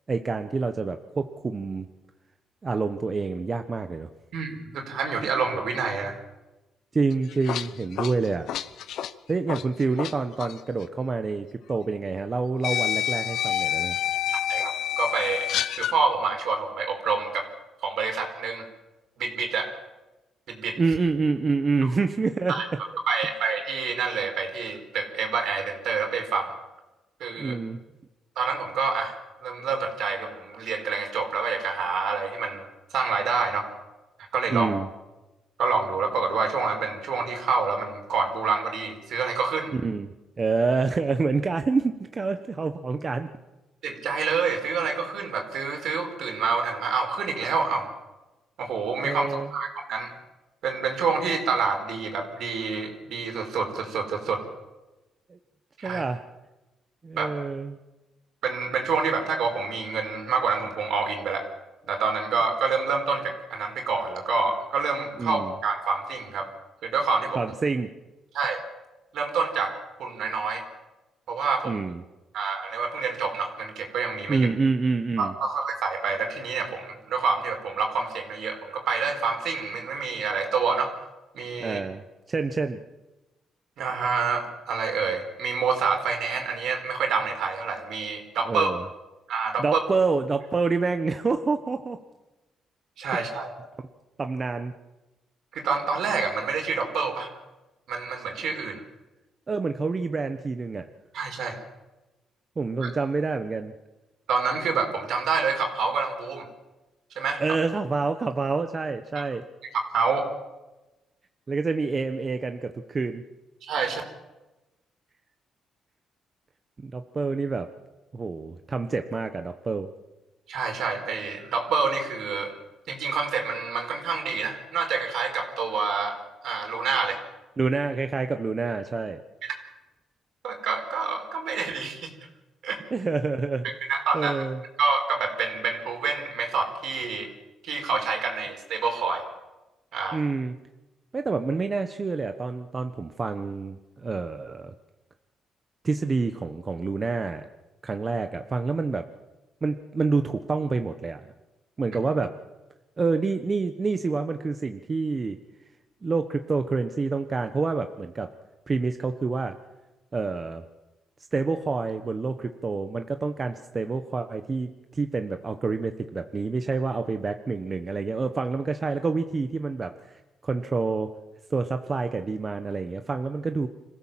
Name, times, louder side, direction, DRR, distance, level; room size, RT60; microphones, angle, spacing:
voice 1, 0.1-1.9 2.6-4.1 6.9-8.5 9.3-14.0 20.8-22.6 27.4-27.8 34.5-34.9 39.7-40.1 40.4-43.3 49.0-49.5 55.3-55.4 55.8-56.2 57.0-57.8 65.2-65.5 67.3-67.9 71.6-72.0 74.3-75.3 81.6-82.8 88.5-88.8 89.6-92.0 94.2-94.7 99.5-100.9 102.6-103.7 107.4-109.4 111.5-113.2 116.8-117.7 118.1-119.9 127.6-129.2 132.9-133.6 134.1-134.6 140.1-140.5 141.1-144.7 145.8-147.5 147.8-149.1 149.6-151.2 151.8-152.3 153.0-155.4 156.0-158.3 158.7-159.6 160.1-160.6 161.3-171.1 171.5-173.7, right 4 dB, 35° right, 7 dB, 1.1 m, -27 dB
voice 2, 4.3-6.2 14.5-15.5 15.8-17.5 17.8-18.6 19.2-19.7 20.5-20.8 22.5-22.6 23.1-26.5 27.2-27.6 28.4-33.7 34.3-34.7 35.6-39.7 43.8-47.9 48.6-49.2 49.5-50.1 50.6-54.4 55.8-56.0 57.1-57.3 58.4-61.5 61.9-66.5 66.8-67.4 68.3-68.6 69.1-70.6 71.3-71.8 72.3-74.5 75.2-81.0 81.3-81.8 83.8-88.7 89.3-89.8 93.0-93.5 95.5-97.3 97.9-98.8 101.1-101.6 102.8-102.9 104.3-106.5 107.1-107.4 109.9-110.3 113.6-114.0 120.5-122.6 122.9-127.2 129.4-129.6 130.4-132.1 132.6-132.8 133.9-134.4 134.8-137.3 137.6-139.2 139.9-140.2, right 5 dB, 70° right, 4 dB, 4.6 m, -27 dB
sound 1, 7.1-10.1 10.4-10.6 11.7-11.8 12.6-16.0, left 11 dB, 75° left, 0.9 m, -28 dB
26.0 x 15.5 x 7.5 m, 1.1 s
cardioid pair, 90°, 0 cm